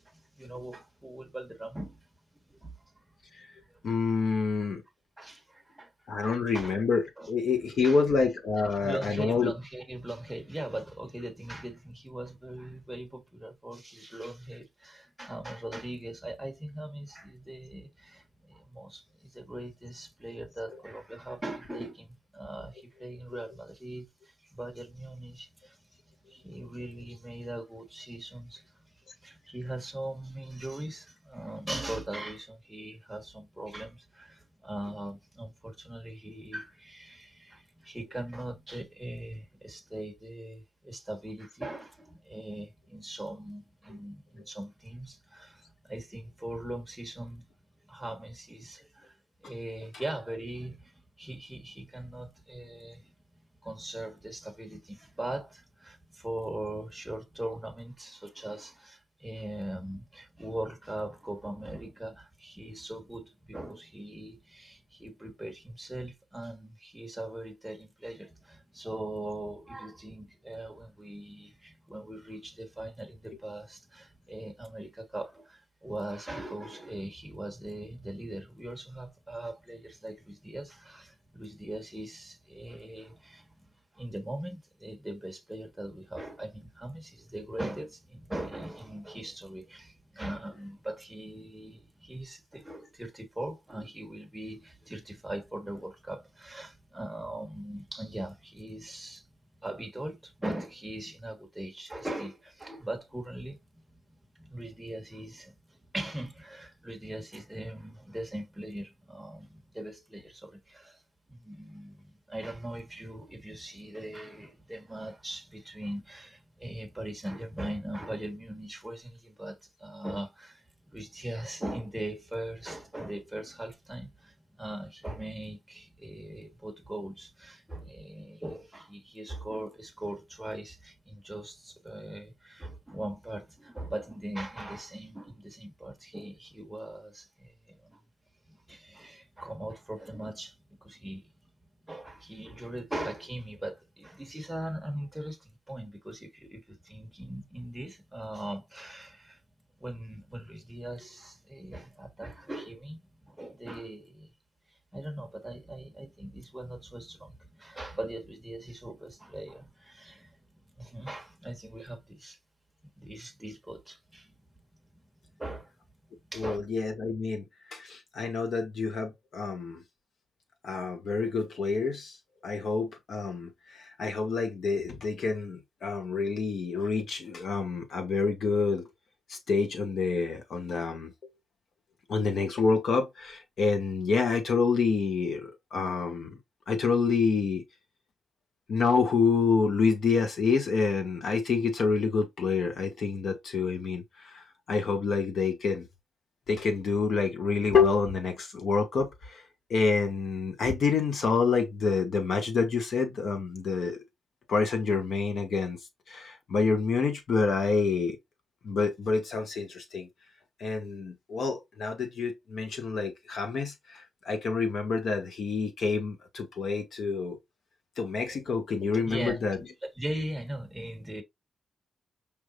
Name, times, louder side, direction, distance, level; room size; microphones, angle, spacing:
voice 1, 0.0-2.0 2.5-2.7 3.6-3.8 5.2-5.9 6.2-6.7 7.2-7.3 7.8-8.0 8.8-25.8 26.1-47.5 47.9-99.3 99.6-111.0 111.3-138.0 138.5-141.3 141.8-149.4 149.8-154.3 154.7-160.4 160.7-162.4 163.0-164.4 164.9-165.0 165.3-165.7 166.1-166.6 219.0-219.4 219.8-221.2, right 1 dB, 10° right, 1.4 m, -40 dB
voice 2, 3.8-4.8 6.1-9.5 166.3-169.8 170.6-172.2 172.4-178.9 179.3-181.3 182.1-186.4 186.7-187.6 188.7-195.9 196.5-199.4 199.7-204.0 204.5-205.8 206.1-208.2 208.6-210.1 210.6-217.4 218.0-219.6, left 5 dB, 70° left, 1.7 m, -28 dB
5.4 x 3.5 x 2.4 m
wide cardioid pair, 150°, 0 cm